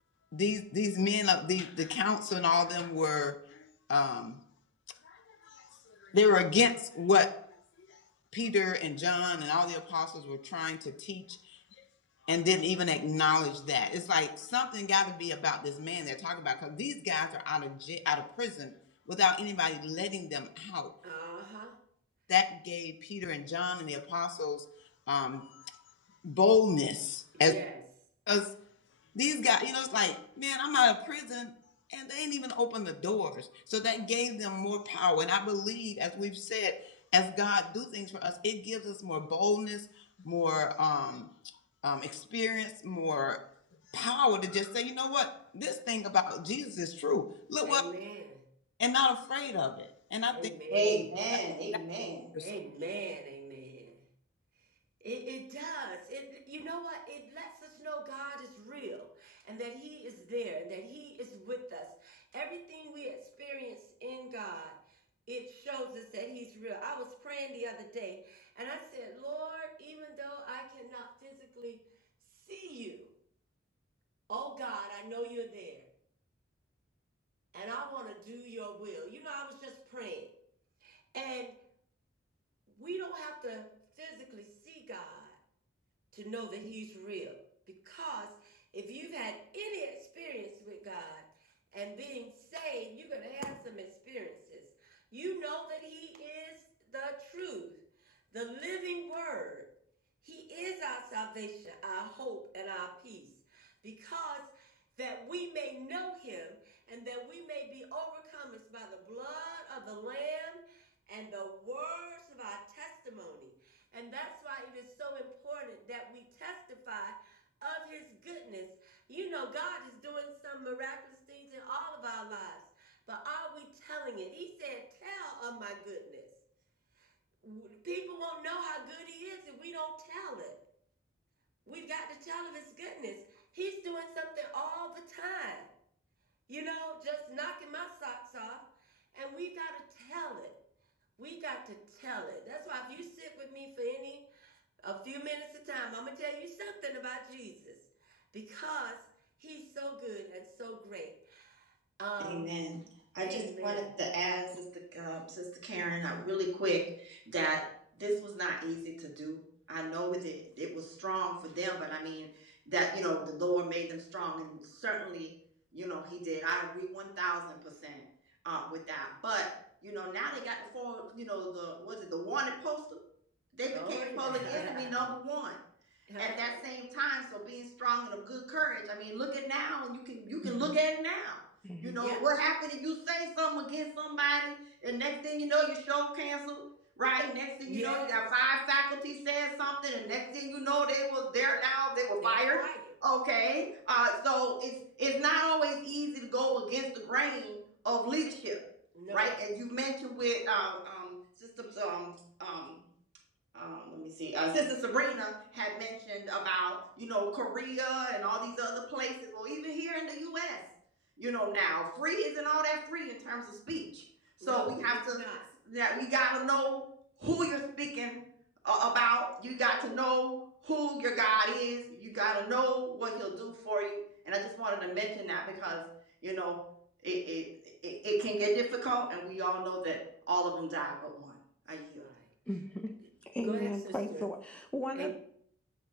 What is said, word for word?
these these men, uh, the the council and all of them were um, they were against what Peter and John and all the apostles were trying to teach, and didn't even acknowledge that. It's like something got to be about this man they're talking about, because these guys are out of jail, out of prison without anybody letting them out. Uh-huh. That gave Peter and John and the apostles um, boldness. As, yes. as these guys, you know, it's like, man, I'm out of prison, and they ain't even open the doors. So that gave them more power. And I believe, as we've said, as God do things for us, it gives us more boldness, more um, um, experience, more power to just say, you know what, this thing about Jesus is true. Look what, Amen. And not afraid of it. And I think, Amen, Amen, Amen, Amen, Amen. It, it does. It, you know what? It lets us know God is real, and that He is there, and that He is with us. Everything we experience in God, it shows us that He's real. I was praying the other day, and I said, Lord, even though I cannot physically see you, oh God, I know you're there. And I want to do your will. You know, I was just praying. And we don't have to physically see God to know that He's real. Because if you've had any experience with God and being saved, you're going to have some experiences. You know that He is the truth, the living Word. He is our salvation, our hope, and our peace. Because that we may know Him, and that we may be overcomers by the blood of the Lamb and the words of our testimony. And that's why it is so important that we testify of His goodness. You know, God is doing some miraculous things in all of our lives. But are we telling it? He said, tell of my goodness. People won't know how good He is if we don't tell it. We've got to tell of His goodness. He's doing something all the time. You know, just knocking my socks off. And we got to tell it. We got to tell it. That's why if you sit with me for any, a few minutes of time, I'm going to tell you something about Jesus. Because He's so good and so great. Um, Amen. I just amen. wanted to add, Sister, uh, Sister Karen, uh, really quick, that this was not easy to do. I know that it, it was strong for them, but I mean, that, you know, the Lord made them strong, and certainly, you know, He did. I agree one thousand percent uh, with that. But, you know, now they got the four, you know, the, what is it, the wanted poster? They became oh, public yeah. enemy number one. Yeah. At that same time, so being strong and of good courage. I mean, look at now, and you can you can look at it now. Mm-hmm. You know, yeah. what happened if you say something against somebody, and next thing you know, your show canceled, right? Next thing you yeah. know, you got five faculty said something, and next thing you know, they was there now, they were fired. Right. Okay, uh, so it's it's not always easy to go against the grain of leadership, no. right? As you mentioned with um, um, Sister um, um, um, let me see, uh, Sister Sabrina had mentioned about, you know, Korea and all these other places, or even here in the U S. You know, now free isn't all that free in terms of speech, so no, we have to that we got to know who you're speaking uh, about. You got to know who your God is. You got to know what He'll do for you. And I just wanted to mention that because, you know, it it, it, it can get difficult, and we all know that all of them died but one. I yield. Amen. Praise the Lord. One of,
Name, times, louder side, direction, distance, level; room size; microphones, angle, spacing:
voice 1, 0.3-4.4 5.0-5.2 5.5-7.3 8.3-11.4 12.3-18.7 19.1-20.9 22.3-24.6 25.1-25.7 26.2-27.5 28.3-28.5 29.1-31.5 31.9-36.8 37.1-39.9 40.2-41.3 41.8-43.4 43.9-47.8 48.8-50.4 52.3-52.5, left 6 dB, 70° left, 0.4 m, -30 dB
voice 2, 21.0-21.7 27.3-27.8 47.6-48.4 50.3-51.1 52.4-54.0 55.0-65.0 65.3-71.8 72.5-73.1 74.3-75.9 77.5-80.3 80.8-81.5 82.8-83.7 84.0-85.4 86.1-87.4 87.7-91.2 91.7-96.6 96.9-97.8 98.0-99.7 100.2-126.3 127.0-127.1 127.4-130.5 131.7-135.7 136.5-140.5 141.2-147.8 148.0-149.0 149.4-151.7 152.0-152.5 153.2-153.9 173.7-174.9 176.1-176.6 182.0-182.3 187.7-188.2 192.2-192.9 198.9-199.4 214.4-215.5 231.9-232.3 233.4-234.3 235.0-235.1, right 3 dB, 50° right, 0.9 m, -42 dB
voice 3, 50.7-52.2 152.3-152.8 153.1-157.6 158.0-159.4 159.7-165.3 165.7-167.6 167.8-168.0 168.4-169.5 169.8-173.0 173.6-175.5 176.2-181.4 181.8-184.5 184.8-186.6 187.0-192.6 193.0-198.6 199.1-202.1 202.4-202.8 203.5-210.6 211.2-214.0 214.4-215.2 215.7-216.8 217.2-218.2 218.6-220.4 220.6-224.0 224.2-225.8 226.2-226.6 227.0-227.4 227.8-230.0 230.3-231.3 231.7-232.0, right 3 dB, 70° right, 1.7 m, -33 dB
voice 4, 180.4-180.7 181.6-182.0 232.5-232.9 233.3-235.1, left 1 dB, 5° left, 0.4 m, -37 dB
7.7 x 4.2 x 3.9 m
head